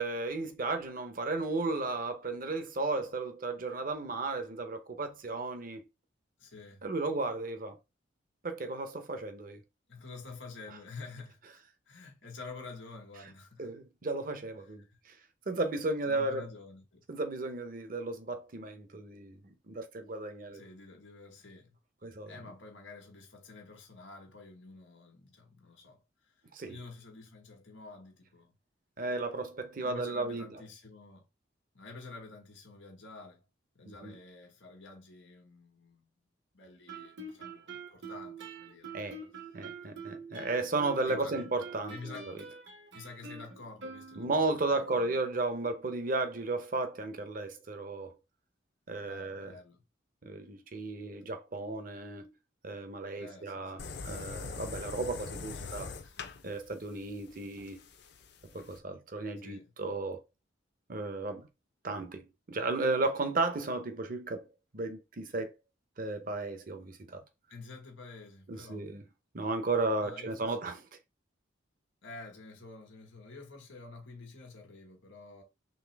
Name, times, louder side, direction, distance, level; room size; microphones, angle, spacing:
voice 1, 0.0-5.9 6.8-7.8 8.4-9.6 13.6-14.8 15.5-16.5 17.1-20.6 22.0-22.3 26.5-26.8 29.0-30.4 33.9-34.1 38.9-39.2 39.5-42.3 44.2-48.2 48.9-49.5 50.2-52.3 52.6-53.8 54.1-55.9 56.4-57.8 58.5-60.2 60.9-61.5 61.8-64.5 64.7-65.5 66.0-67.2 68.5-69.0 69.3-70.8, right 3 dB, 45° right, 0.7 m, -34 dB
voice 2, 6.4-6.8 9.9-13.7 14.6-15.0 16.0-17.1 20.5-21.8 22.3-26.0 26.3-26.4 26.6-28.5 29.8-31.2 31.7-33.4 33.7-36.1 36.5-38.9 41.0-41.5 41.9-42.3 42.9-45.2 49.0-49.8 53.2-54.1 55.2-56.4 59.4-59.7 67.5-68.9 70.0-70.6 72.0-75.4, left 3 dB, 75° left, 1.4 m, -49 dB
Guitar, 36.9-44.6, right 4 dB, 70° right, 1.1 m, -46 dB
sound 1, 53.8-58.8, left 4 dB, 60° left, 0.6 m, -43 dB
4.1 x 3.3 x 3.3 m
head